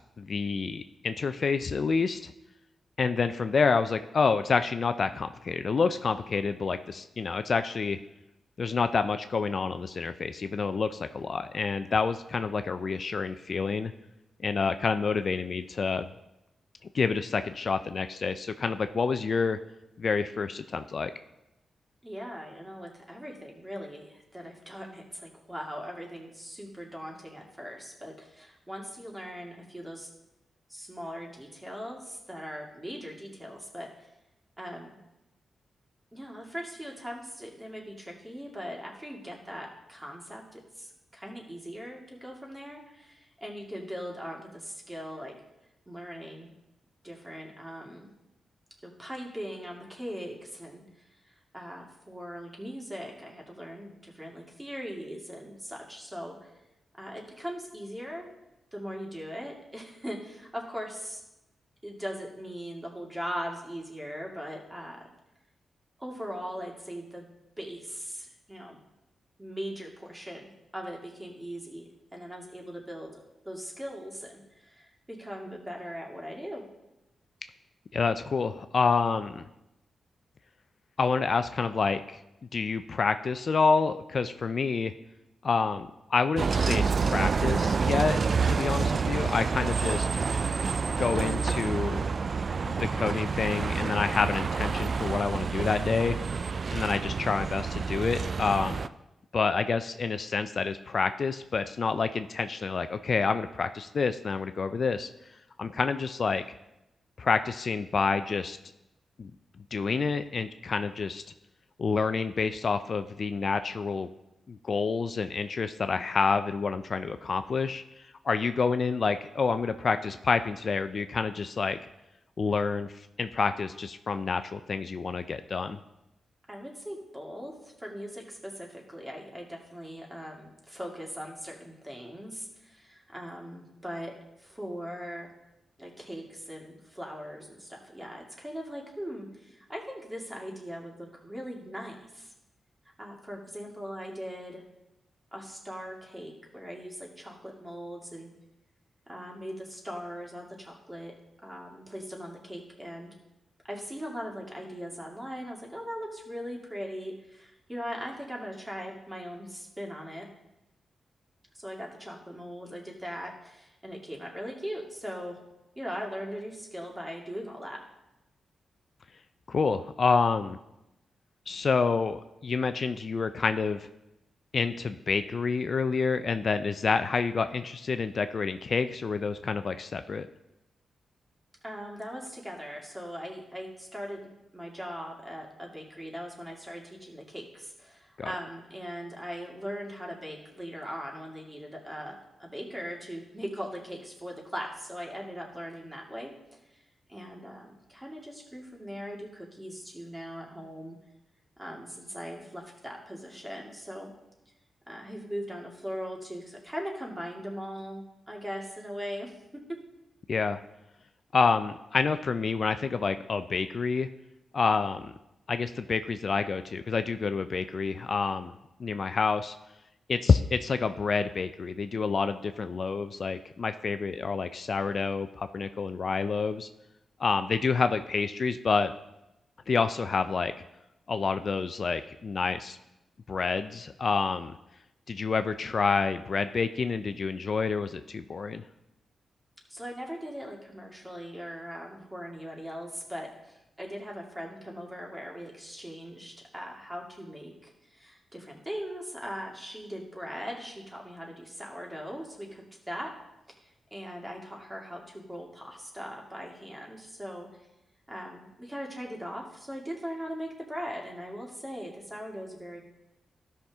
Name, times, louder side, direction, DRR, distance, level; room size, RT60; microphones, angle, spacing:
voice 1, 0.2-2.3 3.0-8.0 8.6-13.9 14.4-16.1 16.9-19.6 20.0-21.1 77.9-79.4 81.0-82.0 82.5-84.9 85.4-88.2 88.5-90.1 91.0-92.0 92.6-96.2 96.7-98.8 99.3-105.1 105.6-106.4 107.2-108.6 109.2-109.3 109.7-111.2 111.8-114.1 114.5-117.8 118.2-121.8 122.4-122.9 123.2-125.8 169.5-170.6 171.5-173.9 174.5-180.3 188.2-188.3 210.3-210.6 211.3-214.1 214.5-215.1 215.5-218.5 218.8-219.5 220.1-226.7 227.2-228.9 229.7-230.5 231.1-232.8 233.3-234.5 235.1-238.6, left 5 dB, 55° left, 10 dB, 0.4 m, -28 dB
voice 2, 22.0-30.1 30.7-34.1 34.6-35.0 36.1-45.4 45.9-46.5 47.0-48.1 48.8-56.5 57.0-58.3 58.7-61.2 61.8-65.1 66.0-67.3 67.6-68.8 69.4-73.2 73.4-76.6 126.5-135.3 135.8-142.3 143.0-144.6 145.3-148.3 149.1-151.1 151.4-153.2 153.6-160.3 161.5-165.4 165.8-167.8 181.6-196.3 196.7-196.8 197.1-201.0 201.6-204.1 204.9-209.3 209.7-209.8 239.7-253.1 253.5-253.6 253.9-257.5 258.1-262.8, equal, 15° right, 0 dB, 2.2 m, -40 dB
Bus, 86.4-98.9, right 5 dB, 55° right, 0.3 m, -28 dB
13.0 x 5.7 x 3.5 m, 0.92 s
cardioid pair, 65°, 0 cm